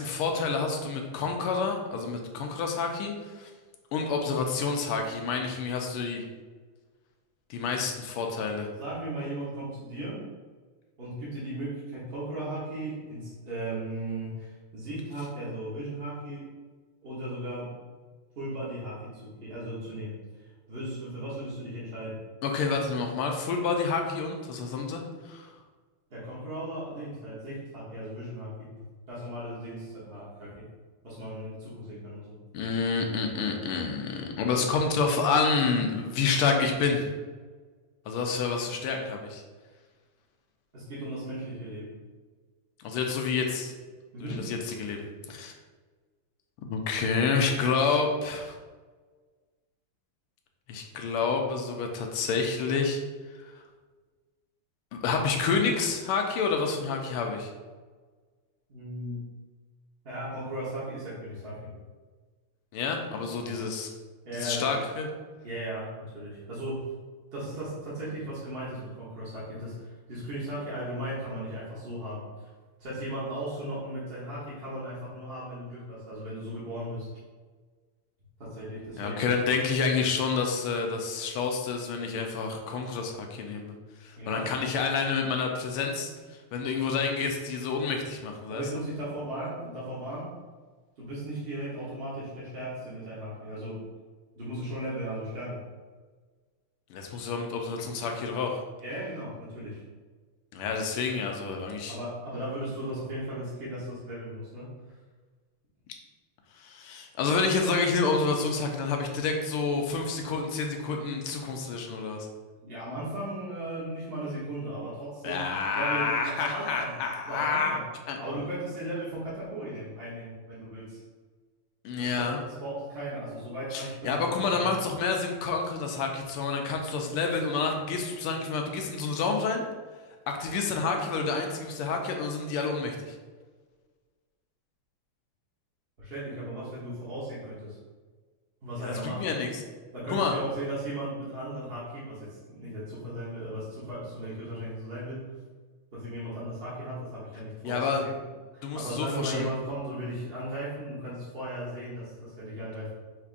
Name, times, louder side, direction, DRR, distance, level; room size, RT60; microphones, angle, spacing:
voice 1, 0.0-3.5 3.9-6.2 7.5-8.7 22.4-25.5 32.5-37.1 38.1-39.4 42.8-43.7 44.2-45.5 46.7-48.6 50.7-53.0 53.4-53.5 54.9-57.5 62.7-63.9 64.3-65.1 79.0-83.7 84.0-88.8 96.9-98.6 100.5-102.0 106.6-112.3 115.2-117.8 118.1-118.2 121.8-122.4 123.7-129.7 130.3-133.1 138.8-139.5 140.1-140.3 147.6-148.0 148.6-149.5, left 4 dB, 90° left, 3 dB, 1.5 m, -29 dB
voice 2, 8.8-10.3 11.0-16.5 17.0-17.7 18.4-22.2 26.1-30.7 31.0-32.4 40.7-42.0 44.1-44.5 58.7-59.3 60.0-61.8 63.4-63.6 64.2-64.7 65.4-66.9 67.3-72.3 72.8-77.1 78.4-79.3 84.2-84.5 88.5-90.3 91.0-93.8 94.3-95.6 98.8-99.8 101.9-104.8 112.6-117.0 117.2-117.9 118.2-121.0 122.0-122.3 122.6-124.7 136.0-137.8 138.6-139.3 139.9-145.3 145.9-148.2 148.5-152.9, right 1 dB, 40° right, -8 dB, 0.8 m, -36 dB
5.9 x 3.3 x 2.5 m, 1.4 s
omnidirectional pair, 2.4 m